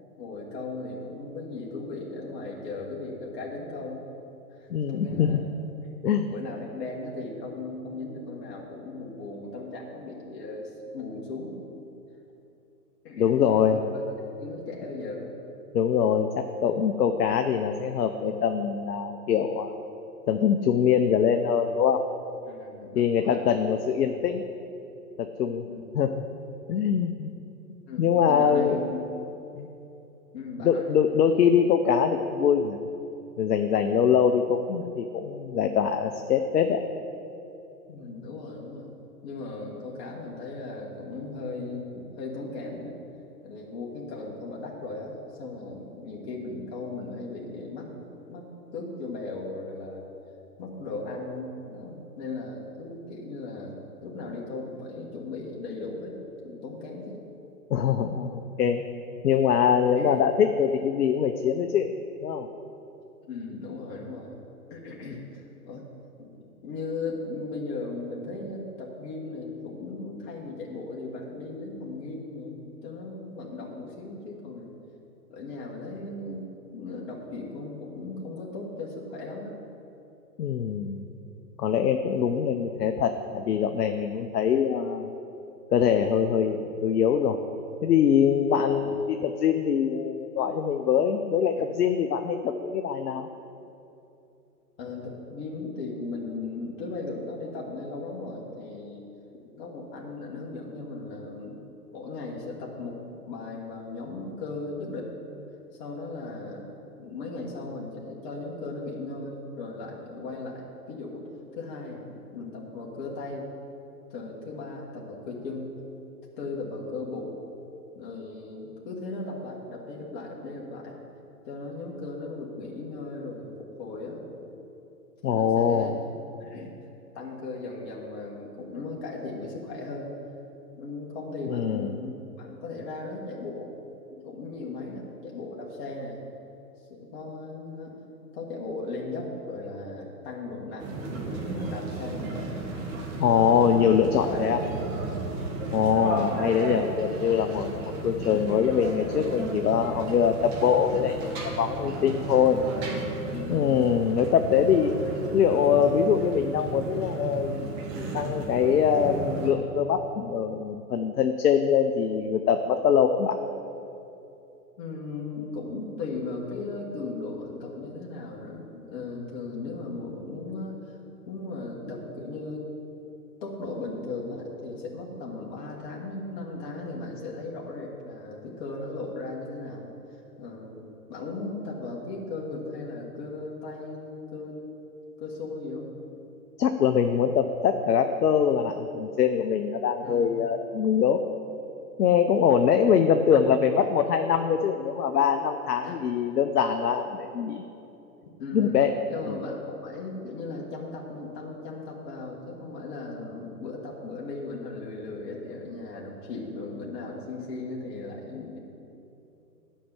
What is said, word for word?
Ngồi câu thì cũng không có gì thú vị ở ngoài chờ cái việc cải đánh câu. Xong cái là bữa nào đen đen á thì không không dính được con nào, cũng buồn buồn, tâm trạng nó bị ờ, buồn xuống. Đúng rồi, Những đứa trẻ bây giờ đúng rồi, chắc câu câu cá thì nó sẽ hợp với tầm là kiểu à, tầm tầm trung niên trở lên hơn đúng không? à, Thì người đúng ta rồi. cần một sự yên tĩnh, tập trung. Ừ. Ừ. Nhưng Nhưng mà mà hay. Ừ, bạn đôi, nói đi. đôi, đôi khi đi câu cá thì cũng vui mà. Rảnh rảnh lâu lâu đi câu cá thì cũng giải tỏa stress phết đấy. Ừ, đúng rồi, đúng rồi. Nhưng mà câu cá mình thấy là cũng hơi hơi tốn kém á. Tại vì mua cái cần không là đắt rồi á, xong rồi nhiều khi mình câu mình hay bị mắc mắc cước vô bèo, rồi là mất đồ ăn đó, nên là cứ kiểu như là lúc nào đi câu cũng phải chuẩn bị đầy đủ hết, cũng tốn kém phết. Ok, nhưng mà nếu mà đã thích rồi thì cái gì cũng phải chiến đấy chứ, đúng không? Ừ, đúng rồi, đúng rồi. Ủa, như bây giờ mình thấy tập gym này cũng thay vì chạy bộ thì bạn đi đến phòng gym này cho nó vận động một xíu, chứ còn ở nhà mình thấy đọc truyện cũng cũng không có tốt cho sức khỏe lắm á. Ừm, có lẽ cũng đúng là như thế thật, tại vì dạo này mình cũng thấy ờ, cơ thể hơi hơi hơi yếu rồi. Thế thì bạn đi tập gym thì gọi cho mình với với lại tập gym thì bạn hay tập những cái bài nào? Ờ, tập gym thì mình trước đây mình có đi tập ngay lâu lắm rồi, thì có một anh anh hướng dẫn cho mình là mỗi ngày sẽ tập một bài vào nhóm cơ nhất định, sau đó là mấy ngày sau mình sẽ cho nhóm cơ nó nghỉ ngơi rồi lại quay lại. Ví dụ thứ hai mình tập vào cơ tay, rồi thứ ba tập vào cơ chân, thứ tư tập vào cơ bụng, rồi cứ thế đó lặp lại, lặp đi lặp lại, lặp đi lặp lại, cho nó nhóm cơ nó được nghỉ ngơi rồi phục hồi á, thì nó sẽ Ồ, tăng cơ dần dần và cũng cải thiện về sức khỏe hơn. Ừ, không thì bạn ừm, bạn có thể ra đó chạy bộ, cũng nhiều máy lắm, chạy bộ đạp xe này, có có chạy bộ lên dốc rồi là tăng độ nặng, rồi đạp xe cũng vậy, ồ, nhiều lựa chọn thế à? Ồ, hay đấy nhỉ, gần như là một một phương trời mới cho mình. Ngày trước mình chỉ có hầu như là tập bộ với lại đá bóng linh tinh thôi. Ừm, nếu tập thế thì liệu ờ, ví dụ như mình đang muốn ờ, tăng cái ờ, lượng cơ bắp ở phần thân trên lên thì tập mất có lâu không bạn? Ừm, cũng tùy vào cái cường độ tập như thế nào nữa. Ờ, thường nếu mà mu- muốn muốn mà tập kiểu như tốc độ bình thường á thì sẽ mất tầm ba tháng đến năm tháng thì bạn sẽ thấy rõ rệt là cái cơ nó lộ ra như thế nào. Ờ, bạn muốn tập vào cái cơ ngực hay là cơ tay, cơ cơ xôi gì không? Chắc là mình muốn tập tất cả các cơ mà bạn, phần trên của mình nó đang hơi Ừ. uh, yếu. Nghe cũng ổn đấy, mình còn tưởng là phải mất một hai năm cơ chứ, nếu mà ba năm tháng thì đơn giản mà để nghỉ Ừ. được đấy. Nhưng Ừ. mà bạn cũng phải kiểu như là chăm tập, tâm chăm tập vào, chứ không phải là bữa tập bữa đi, bữa nào lười lười á thì ở nhà đọc truyện, rồi bữa nào siêng siêng á thì lại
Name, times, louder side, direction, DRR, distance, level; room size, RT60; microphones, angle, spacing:
voice 1, 0.2-4.1 4.6-5.4 6.3-11.6 13.0-14.0 14.4-15.4 22.4-23.6 25.6-26.1 27.9-29.0 30.3-31.0 37.9-38.9 39.2-43.0 43.4-48.0 48.3-48.4 48.7-50.1 50.6-56.1 56.4-57.2 59.9-60.2 63.3-64.4 64.7-65.8 66.2-66.3 66.6-74.7 75.3-79.6 91.6-91.7 94.8-99.0 99.4-101.6 101.9-103.0 103.2-105.1 105.8-106.7 107.0-111.2 111.5-113.5 114.1-115.8 116.4-117.3 117.9-120.9 121.4-123.5 123.8-124.5 125.2-126.7 127.1-130.1 130.7-132.1 132.4-133.7 134.1-136.2 136.9-137.9 138.3-142.5 144.2-144.6 146.1-146.3 153.3-153.9 164.8-171.0 171.3-172.7 173.4-184.6 185.2-185.9 190.0-190.3 192.8-193.0 193.8-193.9 195.8-196.0 198.4-198.8 199.1-208.6, left 3 dB, 40° left, -3 dB, 1.5 m, -37 dB
voice 2, 4.7-5.5 6.0-6.3 13.2-13.8 15.7-19.7 20.3-22.0 23.0-24.4 25.2-25.7 25.9-26.2 26.7-27.3 28.0-28.8 29.6-29.7 30.6-32.8 33.4-36.8 57.7-58.8 59.2-61.9 62.2-62.5 80.4-81.0 81.6-85.1 85.7-87.4 87.8-93.3 125.2-125.9 131.5-131.9 143.2-144.6 145.7-152.6 153.5-155.1 155.3-157.7 158.0-163.3 186.6-191.2 192.0-197.6 198.5-199.0 199.3-199.4, left 8 dB, 70° left, 6 dB, 0.7 m, -23 dB
sound 1, 140.8-159.5, right 2 dB, 40° right, 2.1 m, -33 dB
9.9 x 5.5 x 7.3 m, 2.8 s
hypercardioid pair, 130°, 49 cm